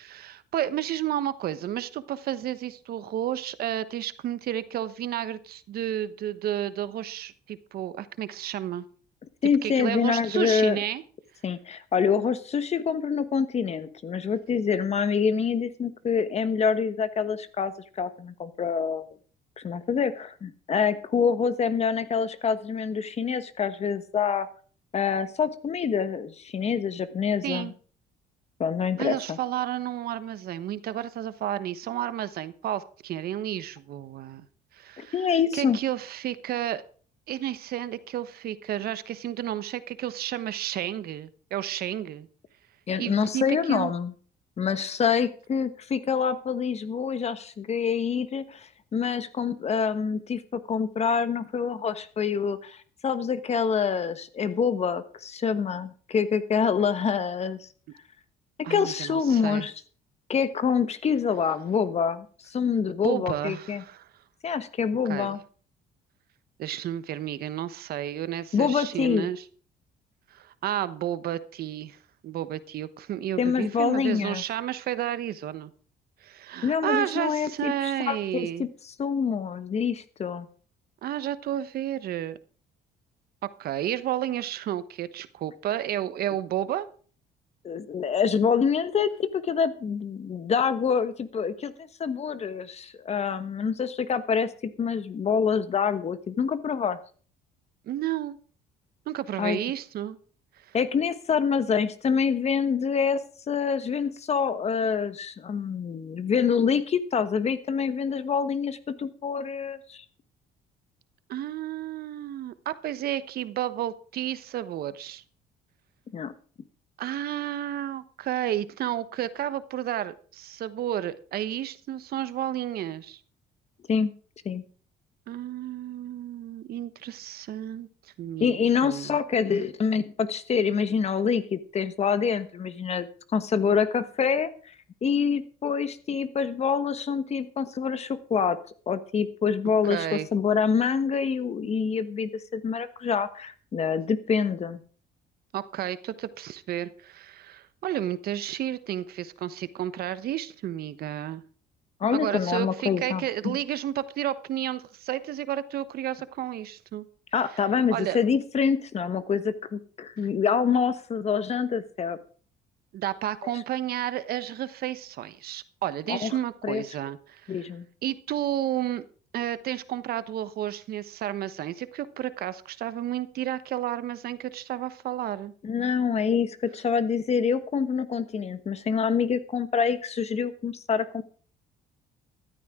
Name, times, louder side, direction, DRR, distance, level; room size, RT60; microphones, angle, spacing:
voice 1, 0.1-8.8 9.6-11.0 27.4-27.7 29.0-34.5 34.7-35.2 35.5-36.8 37.3-42.3 43.0-43.9 58.6-59.7 63.0-64.1 65.1-65.4 66.6-69.4 70.3-72.0 72.2-75.7 76.2-78.7 81.0-82.4 83.4-86.9 97.8-98.4 99.1-100.2 100.6-100.7 111.3-115.2 117.0-123.2 125.3-127.9 128.2-129.2 139.8-140.3 145.5-151.4 152.1-157.0 157.9-158.2 162.9-167.7 168.0-169.0 169.3-175.5, right 12 dB, 65° right, 14 dB, 1.0 m, -31 dB
voice 2, 9.4-10.8 11.4-19.2 19.6-24.5 24.9-27.7 28.6-29.4 35.0-35.8 42.9-44.1 44.6-57.7 58.6-59.7 60.3-63.8 64.4-65.4 68.5-69.3 73.4-74.4 76.6-78.7 79.0-80.5 87.6-97.0 99.4-99.6 100.7-103.2 103.5-110.0 116.1-116.3 123.9-124.1 124.4-124.6 128.4-134.5 135.0-138.6 138.9-144.8 152.0-153.6 157.3-162.2 163.4-163.5 166.1-166.3 166.6-166.8 167.5-167.8 175.6-181.2, left 6 dB, 40° left, 13 dB, 1.2 m, -26 dB
14.5 x 13.0 x 3.7 m, 0.43 s
cardioid pair, 110°, 17 cm